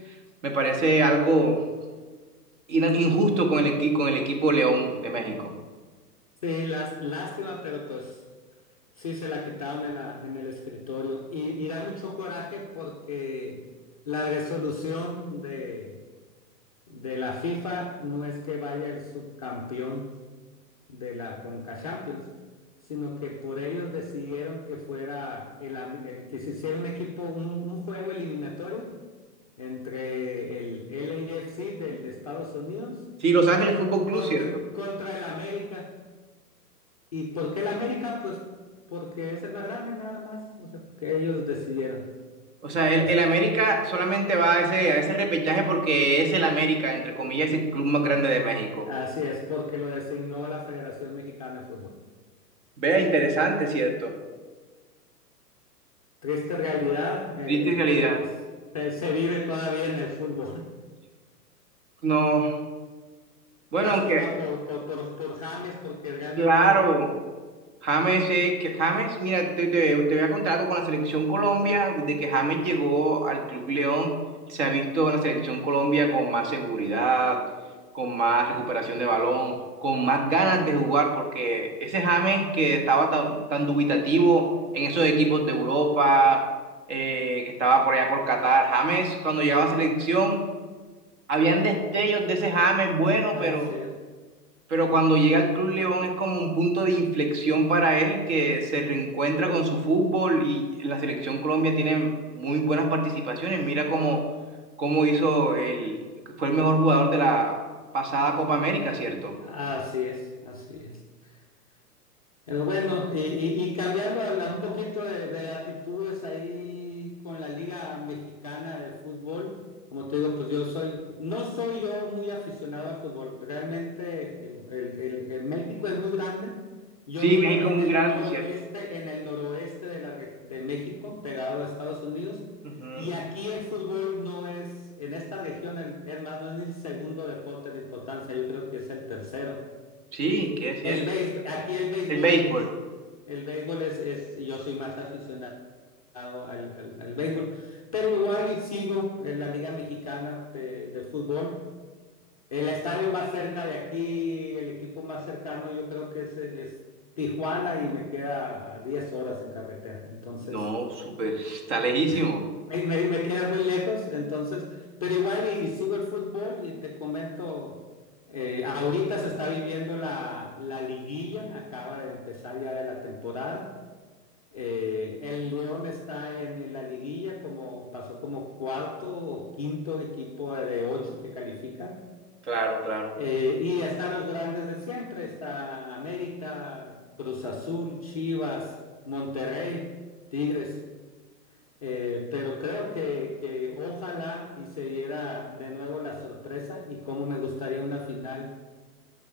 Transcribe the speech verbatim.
me parece algo injusto con el, con el equipo León de México. Sí, las, lástima, pero pues sí se la quitaron en, la, en el escritorio. Y, y da mucho coraje porque la resolución de, de la FIFA no es que vaya el subcampeón de la Conca Champions, sino que por ellos decidieron que fuera el, el, que se hiciera un equipo, un, un juego eliminatorio entre el L A F C de, de Estados Unidos. Sí, Los Ángeles Fútbol Club, ¿cierto? Contra el América. ¿Y por qué el América? Pues porque esa es la grande nada más, o sea, que ellos decidieron. O sea, el, el América solamente va a ese, a ese repechaje porque es el América, entre comillas, el club más grande de México. Así es, porque lo designó la Federación Mexicana de Fútbol. Vea, interesante, ¿cierto? Triste realidad. Triste realidad. Se, se vive todavía en el fútbol. No. Bueno, aunque... Por, por, por, por James, porque realmente... Claro. James, eh, que James, mira, te, te, te voy a contar algo con la Selección Colombia. Desde que James llegó al Club León, se ha visto en la Selección Colombia con más seguridad, con más recuperación de balón, con más ganas de jugar, porque ese James que estaba tan, tan dubitativo en esos equipos de Europa, eh, que estaba por allá por Qatar, James cuando llegaba a la selección, habían destellos de ese James bueno, pero... Pero cuando llega al Club León es como un punto de inflexión para él, que se reencuentra con su fútbol, y la Selección Colombia tiene muy buenas participaciones. Mira cómo, cómo hizo, el, fue el mejor jugador de la pasada Copa América, ¿cierto? Así es, así es. Pero bueno, y, y, y cambiando un poquito de, de actitudes ahí con la Liga Mexicana de Fútbol, como te digo, pues yo soy, no soy yo muy aficionado al fútbol, realmente... El, el, el México es muy grande. Yo sí, México es muy grande. En el noroeste de, la, de México, pegado a Estados Unidos. Uh-huh. Y aquí el fútbol no es, en esta región, es más, no es el segundo deporte de importancia, yo creo que es el tercero. Sí, que es el, el, aquí el béisbol. El béisbol, el béisbol es, es, yo soy más aficionado al, al, al béisbol. Pero igual sigo en la Liga Mexicana de, de Fútbol. El estadio más cerca de aquí, el equipo más cercano, yo creo que es, es Tijuana, y me queda a diez horas en carretera. Entonces, no, súper, está lejísimo. Me, me, me queda muy lejos, entonces, pero igual y sigo el fútbol y te comento, eh, ahorita se está viviendo la, la liguilla, acaba de empezar ya de la temporada. Eh, el León está en la liguilla, como pasó como cuarto o quinto equipo de ocho que califican. Claro, claro. Eh, y están los grandes de siempre, está América, Cruz Azul, Chivas, Monterrey, Tigres. Eh, pero creo que, que ojalá y se diera de nuevo la sorpresa, y cómo me gustaría una final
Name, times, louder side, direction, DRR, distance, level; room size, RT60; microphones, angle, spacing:
voice 1, 0.4-1.6 2.7-5.5 33.2-34.4 42.6-48.9 52.8-54.1 57.5-58.2 62.0-62.6 63.7-64.3 66.4-67.1 67.8-74.2 74.5-77.5 77.9-86.5 86.9-90.5 91.3-93.7 94.7-104.3 104.8-106.0 106.4-107.6 107.9-109.3 127.2-128.4 132.6-133.2 140.1-141.0 142.1-142.7 160.4-162.4 182.5-183.2, right 2 dB, 45° right, 4 dB, 1.4 m, -23 dB
voice 2, 6.4-8.2 9.0-13.6 14.1-16.0 16.9-20.2 20.9-22.3 22.9-29.0 29.6-33.1 34.1-36.0 37.1-38.5 38.9-42.1 43.0-43.1 48.9-52.0 56.2-58.3 58.7-60.7 63.8-66.9 93.3-94.1 109.4-111.4 112.5-119.6 119.9-126.6 127.1-132.5 132.9-139.7 140.8-142.6 143.3-145.5 146.1-151.6 152.5-156.8 157.2-160.7 162.1-162.2 162.7-167.8 168.3-173.8 174.5-182.1 183.2-188.8 189.1-190.0 190.3-190.8 191.8-198.6, left 4 dB, 25° left, 1 dB, 0.5 m, -32 dB
6.4 x 5.7 x 6.9 m, 1.4 s
figure-of-eight pair, 115°, 48 cm